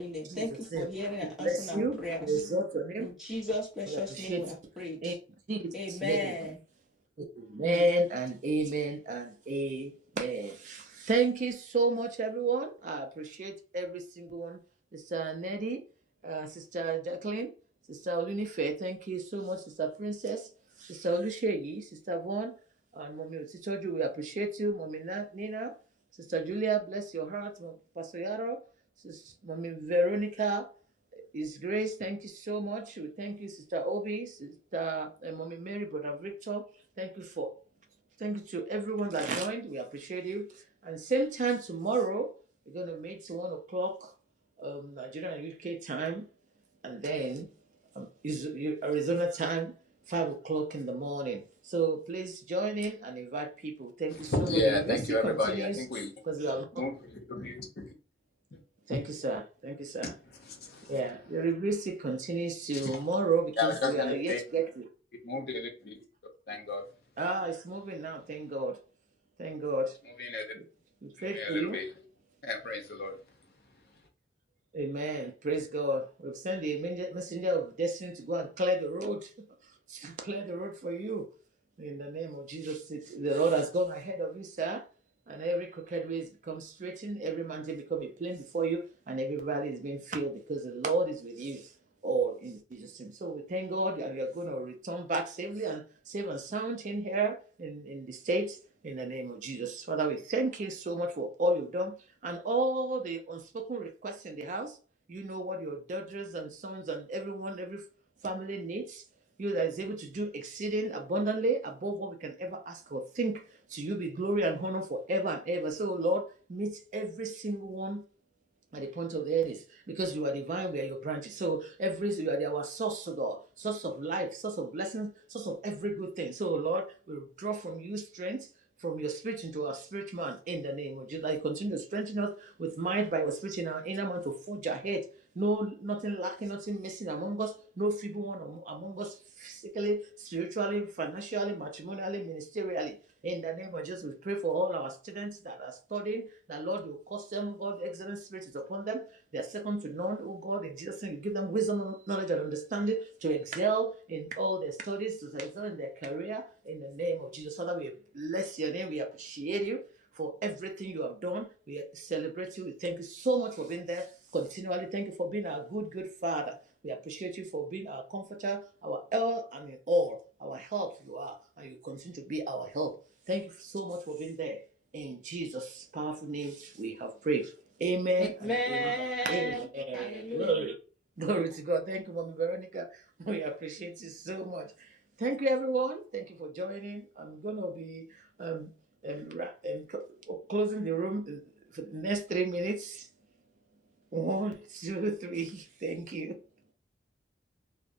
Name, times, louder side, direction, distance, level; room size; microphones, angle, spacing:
voice 1, 0.0-2.4 3.0-5.2 5.7-6.6 178.2-180.5, left 1 dB, ahead, 0.9 m, -35 dB
voice 2, 1.4-3.1 3.9-4.5 5.0-5.2 5.5-6.5 7.2-14.6 14.9-15.8 16.2-17.5 17.9-20.5 20.8-22.6 22.9-25.8 26.2-28.6 29.0-30.7 31.1-36.7 37.0-37.5 38.2-42.3 42.7-44.1 44.6-46.3 46.8-47.5 47.9-49.8 50.1-55.8 56.2-56.7 58.9-60.1 60.9-64.8 67.2-68.8 69.4-70.0 70.5-70.6 71.0-71.8 74.7-79.5 79.9-81.3 81.8-84.9 85.3-91.7 92.0-98.6 98.8-102.0 102.2-104.8 105.1-107.8 108.2-109.0 109.4-113.4 113.7-118.1 118.7-128.5 128.8-135.1 135.4-143.0 143.2-159.8 160.1-166.6 166.8-173.0 173.3-174.6 174.9-177.5 177.8-178.9 179.2-180.8 181.2-188.7 189.0-191.4 191.7-193.1 194.1-196.4, right 2 dB, 45° right, 0.4 m, -33 dB
voice 3, 54.1-56.1 56.8-57.9 58.5-58.6 58.9-59.0 60.5-60.9 62.7-63.0 63.6-64.4 65.2-66.0 66.5-66.8 70.2-70.4 71.2-71.9 72.4-73.1, left 2 dB, 60° left, 0.7 m, -32 dB
2.4 x 2.0 x 2.6 m
head